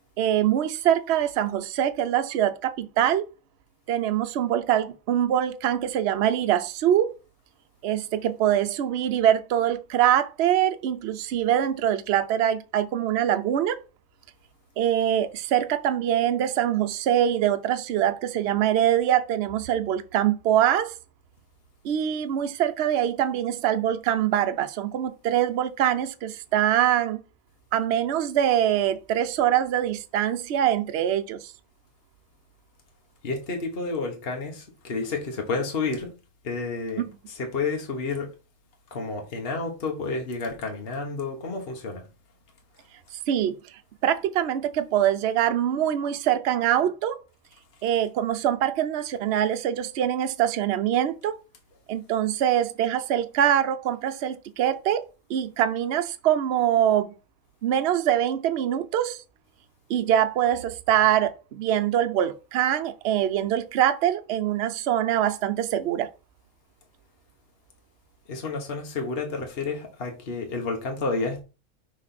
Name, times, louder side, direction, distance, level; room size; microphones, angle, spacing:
voice 1, 0.2-3.2 3.9-7.1 7.8-13.8 14.8-20.9 21.8-27.2 27.7-31.5 43.3-43.6 44.0-47.2 47.8-51.3 51.9-55.0 55.3-57.1 57.6-59.2 59.9-66.1, right 10 dB, 60° right, 0.8 m, -24 dB
voice 2, 33.2-36.1 36.4-37.0 37.3-38.3 38.9-42.1 68.3-71.4, left 3 dB, 50° left, 1.4 m, -30 dB
6.1 x 3.3 x 5.9 m
omnidirectional pair, 1.3 m